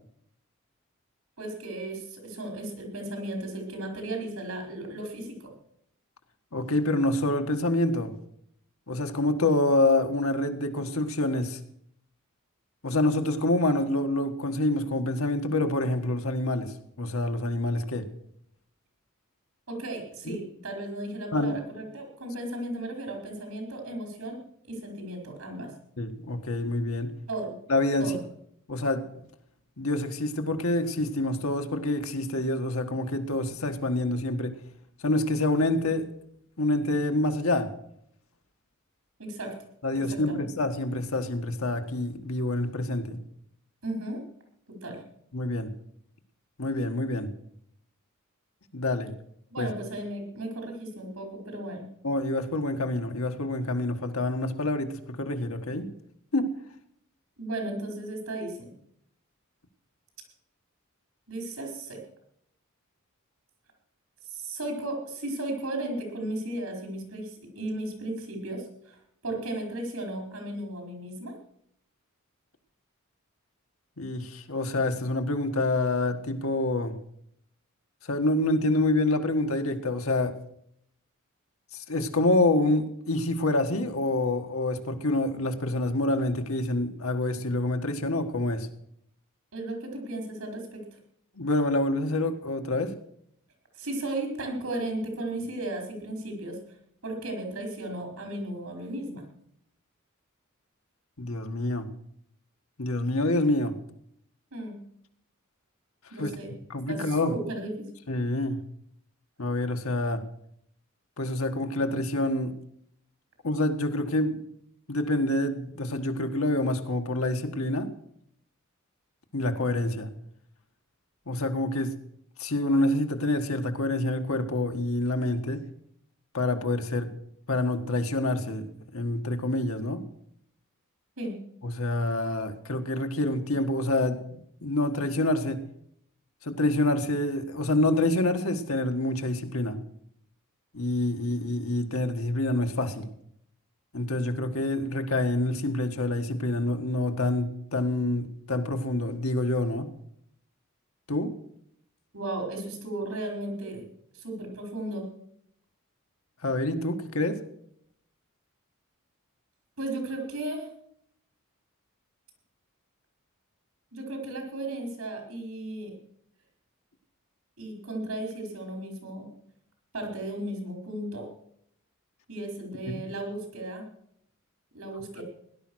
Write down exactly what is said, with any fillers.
Pues que es, eso es el pensamiento, es el que materializa la- lo, lo físico. Ok, pero no solo el pensamiento. O sea, es como toda una red de construcciones. O sea, nosotros como humanos lo, lo concebimos como pensamiento, pero por ejemplo los animales. O sea, los animales qué. Ok, sí, tal vez no dije la palabra Ah, correcta. Con pensamiento me refiero a pensamiento, emoción y sentimiento, ambas. sí, ok, muy bien. Todo, La vida en sí. todo. O sea, Dios existe porque existimos todos, porque existe Dios. O sea, como que todo se está expandiendo siempre. O sea, no es que sea un ente, un ente más allá. Exacto, O sea, Dios siempre exactamente. está, siempre está, siempre está aquí vivo en el presente. Ujú, total. Muy bien, muy bien, muy bien. Dale, pues, Bueno, pues ahí me, me corregiste un poco, pero bueno. oh, ibas por buen camino, ibas por buen camino. Faltaban unas palabritas por corregir, ¿ok? Bueno, entonces esta dice, dice así, soy co- si soy coherente con mis ideas y mis, princi- y mis principios, ¿por qué me traiciono a menudo a mí misma? Y, o sea, esta es una pregunta tipo, o sea, no, no entiendo muy bien la pregunta directa. O sea, es es como un, ¿y si fuera así? O, o es porque uno, las personas moralmente que dicen, hago esto y luego me traiciono, ¿o cómo es? Es lo que tú piensas al respecto. Bueno, ¿me la vuelves a hacer o- otra vez? Si soy tan coherente con mis ideas y principios, ¿por qué me traiciono a menudo a mí misma? Dios mío, Dios mío, Dios mío. Mm, yo Pues sé, está complicado. súper difícil. Sí. A ver, o sea, pues, o sea, como que la traición, o sea, yo creo que depende, o sea, yo creo que lo veo más como por la disciplina y la coherencia. O sea, como que es- si uno necesita tener cierta coherencia en el cuerpo y en la mente para poder ser, para no traicionarse, entre comillas, ¿no? Sí, O sea, creo que requiere un tiempo, o sea, no traicionarse, o sea, traicionarse, o sea, no traicionarse es tener mucha disciplina. y, y- y- y tener disciplina no es fácil. Entonces yo creo que recae en el simple hecho de la disciplina, no, no tan, tan, tan profundo, digo yo, ¿no? ¿Tú? wow, eso estuvo realmente súper profundo. A ver, ¿y tú qué crees? Pues yo creo que, yo creo que la coherencia y, y contradecirse a uno mismo parte de un mismo punto y es el de la búsqueda, la búsqueda.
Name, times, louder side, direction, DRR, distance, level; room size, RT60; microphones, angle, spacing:
voice 1, 1.4-5.5 19.7-24.4 24.6-25.7 27.3-27.6 28.0-28.2 39.2-39.5 39.9-40.5 43.8-44.2 44.7-45.0 49.5-51.8 57.4-58.7 61.3-62.0 64.3-69.0 69.2-71.4 89.5-90.8 93.8-96.6 97.0-99.3 104.5-104.8 106.1-106.5 106.9-107.9 131.2-131.4 152.1-153.8 154.1-155.0 159.8-160.7 163.9-165.9 167.6-169.3 169.9-171.3 172.3-173.8 174.7-175.2, right 1 dB, 90° right, 2 dB, 4.7 m, -35 dB
voice 2, 6.5-8.1 8.9-11.6 12.8-18.1 20.3-20.4 21.3-21.6 26.0-27.1 27.7-28.1 28.7-29.1 29.8-34.6 35.0-36.0 36.6-37.7 39.8-43.2 45.3-45.7 46.6-47.3 48.7-49.1 49.6-49.7 52.0-55.9 56.3-56.5 74.0-77.0 78.0-80.3 81.7-88.7 91.4-92.9 101.2-101.9 102.8-103.8 106.2-106.3 106.7-107.3 108.1-108.6 109.4-110.2 111.2-112.5 113.4-114.4 114.9-117.9 119.3-120.1 121.3-121.9 122.4-125.6 126.3-127.1 127.5-130.1 131.6-135.6 136.4-139.8 140.7-143.1 143.9-149.9 151.1-151.4 156.4-157.4 172.9-173.0, left 2 dB, 85° left, 6 dB, 1.6 m, -27 dB
17.5 x 11.0 x 6.3 m, 0.72 s
head